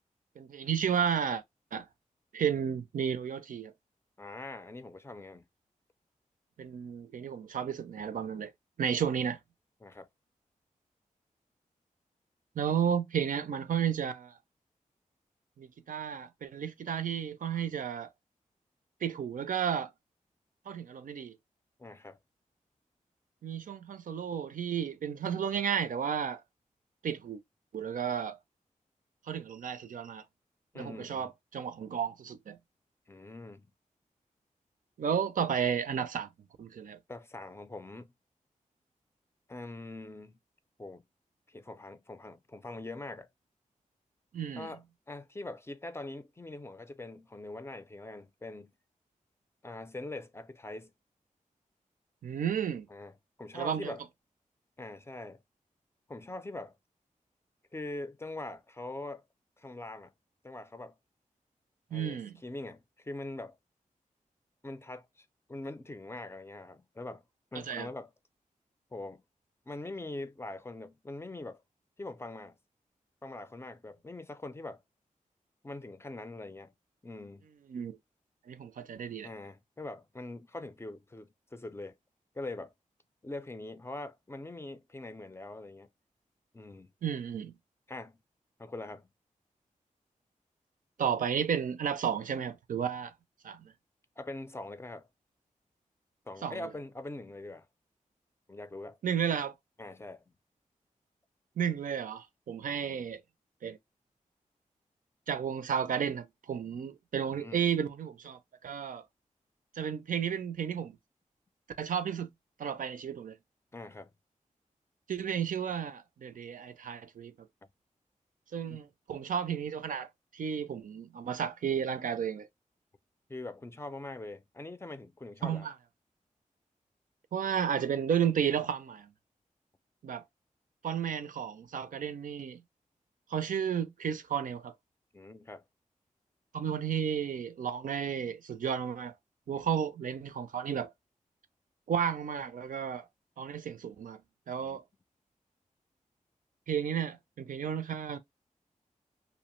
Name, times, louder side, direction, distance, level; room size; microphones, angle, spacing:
voice 1, 0.4-1.4 1.7-1.8 2.3-3.7 6.6-8.5 8.8-9.4 12.6-14.3 15.6-18.1 19.0-19.9 20.7-21.3 23.4-26.4 27.0-27.4 27.7-28.4 29.3-30.2 30.7-32.6 35.0-36.3 36.6-37.0 44.3-44.7 52.2-52.9 53.5-53.9 61.9-62.4 67.7-67.9 77.7-78.0 78.5-79.3 87.0-87.5 91.0-93.1 93.4-93.6 96.4-96.7 99.0-99.5 101.6-103.2 103.6-103.8 105.3-109.0 109.8-111.0 111.8-112.3 112.6-113.4 115.1-117.3 118.5-122.5 125.4-125.7 127.3-129.1 130.0-130.2 130.8-132.6 133.3-134.7 136.5-139.1 139.5-140.9 141.9-143.1 143.4-144.2 144.5-144.8 146.7-148.2, right 8 dB, 75° right, 0.4 m, -32 dB
voice 2, 4.2-5.4 9.8-10.1 17.5-17.6 21.8-22.2 30.7-31.3 33.1-33.7 37.1-38.1 39.5-40.4 40.8-41.0 41.5-43.3 44.6-48.7 49.6-50.9 52.9-54.0 54.8-55.4 56.1-56.7 57.7-59.2 59.6-60.1 60.4-61.0 61.9-63.6 64.6-67.2 67.5-68.1 68.9-69.2 69.7-71.6 72.0-72.6 73.2-74.8 75.6-76.7 77.0-77.5 79.2-81.9 82.3-82.7 83.2-85.9 86.5-86.9 87.9-88.2 88.6-89.1 94.2-95.1 96.3-97.7 98.5-99.0 99.8-100.3 102.8-103.1 107.3-107.7 113.7-114.1 118.6-118.8 123.3-125.7 135.1-135.6 139.5-139.6 144.6-144.8, left 2 dB, 20° left, 0.4 m, -43 dB
2.7 x 2.0 x 2.9 m
cardioid pair, 65°, 14 cm